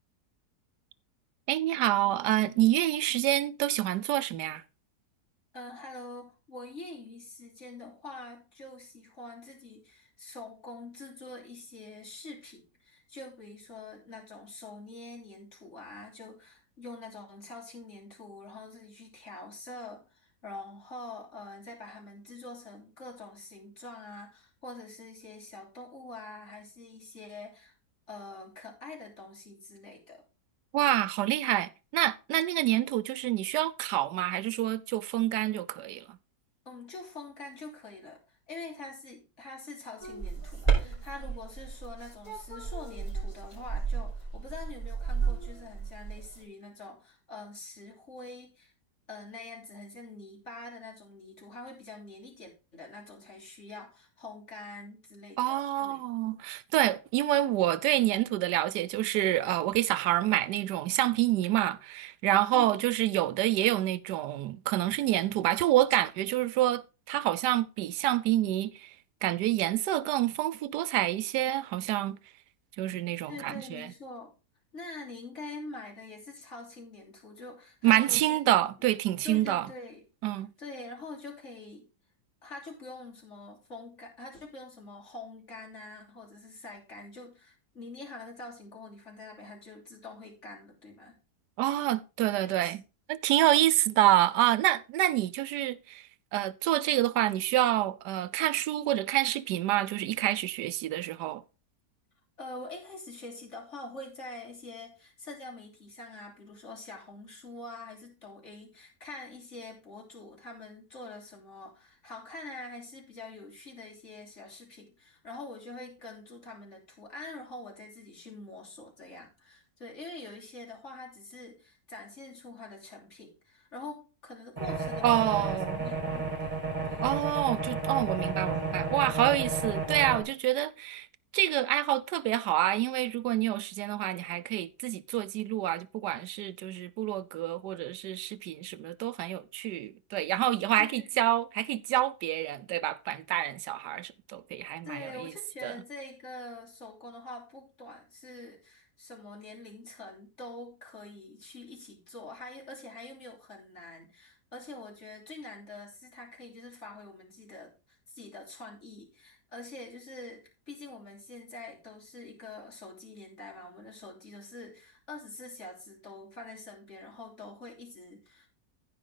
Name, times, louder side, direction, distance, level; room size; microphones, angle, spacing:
voice 1, 1.5-4.6 30.7-36.2 55.4-68.9 69.2-72.2 72.8-73.9 77.8-79.7 80.2-80.5 91.6-92.8 93.1-101.4 125.0-125.8 127.0-131.1 131.3-145.3 145.6-145.7, right 14 dB, 80° right, 1.2 m, -27 dB
voice 2, 5.5-27.8 28.1-30.2 36.7-48.7 49.1-56.0 62.5-62.8 73.3-74.3 74.7-78.4 79.2-80.0 80.6-81.9 82.4-91.2 92.3-92.4 92.6-92.8 102.4-127.3 140.8-141.2 144.8-168.5, left 2 dB, 45° left, 3.5 m, -45 dB
stan backyard banging, 40.0-46.4, right 5 dB, 15° left, 4.8 m, -33 dB
sound 1, 124.6-130.2, right 4 dB, 25° right, 2.3 m, -32 dB
15.0 x 5.2 x 3.8 m
omnidirectional pair, 1.8 m